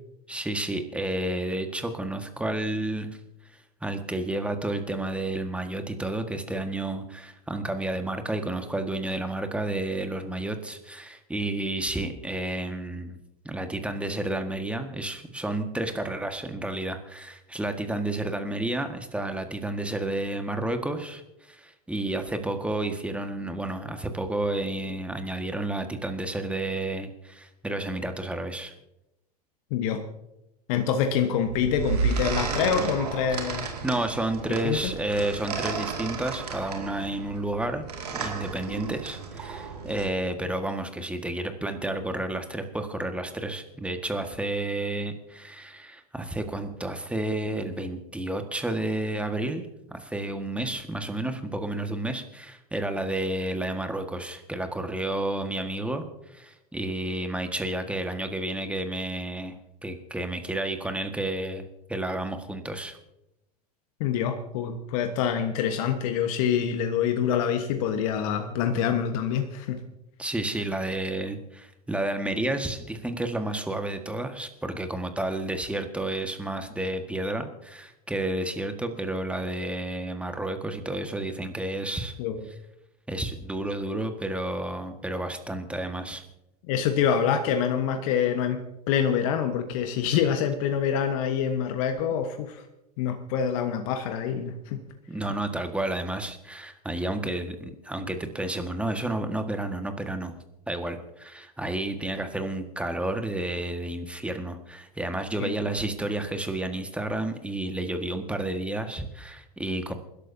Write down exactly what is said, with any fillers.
Sí, sí, eh, de hecho conozco al, al que lleva todo el tema del maillot y todo, que este año han cambiado de marca y conozco al dueño de la marca de los maillots. Y sí, em, la Titan Desert de Almería, es, son tres carreras en realidad. Es la Titan Desert de Almería, está la Titan Desert de Marruecos y hace poco hicieron, bueno, hace poco eh, añadieron la Titan Desert de, de los Emiratos Árabes. Dios. Entonces, ¿quién compite? ¿Compite en las tres o son tres No, son tres, distintas? eh, son tres distintas, cada una en un lugar, independientes. Eh, pero vamos, que si te quieres plantear correr las tres, puedes correr las tres. De hecho, hace, ¿hace cuánto? Hace el veintiocho de abril, hace un mes más o menos, un poco menos de un mes, era la de la de Marruecos, que la corrió mi amigo y me ha dicho ya que el año que viene que me, que, que me quiera ir con él, que, que la hagamos juntos. Dios, pues puede estar interesante. Yo si le doy dura a la bici podría planteármelo también. Sí, sí, la de la de Almería es- dicen que es la más suave de todas, porque como tal desierto es más de piedra que de desierto, pero la de Marruecos y todo eso dicen que es, Yo- es duro, duro, pero, pero bastante además. Eso te iba a hablar, que menos mal que no en pleno verano, porque si llegas en pleno verano ahí en Marruecos, uf, nos puede dar una pájara ahí. No, no, tal cual, además, ahí aunque, aunque te pensemos, no, eso no, no es verano, no es verano, da igual. Ahí tiene que hacer un calor de, de infierno. Y además yo veía las historias que subía en Instagram y le llovió un par de días y co-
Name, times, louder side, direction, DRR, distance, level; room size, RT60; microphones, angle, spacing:
voice 1, 0.3-3.2 3.8-13.2 13.4-28.7 33.8-37.8 38.1-59.6 59.8-63.0 70.2-82.2 83.1-86.2 95.1-100.3 100.7-109.9, right 1 dB, 5° right, 7 dB, 1.6 m, -31 dB
voice 2, 29.7-30.0 30.7-33.7 34.6-34.8 64.0-69.8 82.2-82.4 86.7-92.6 93.0-94.8 105.4-105.5, left 8 dB, 60° left, 6 dB, 1.3 m, -26 dB
sound 1, 31.4-40.1, right 5 dB, 80° right, 2.3 m, -32 dB
28.0 x 12.0 x 2.8 m, 0.89 s
hypercardioid pair, 80°, 20 cm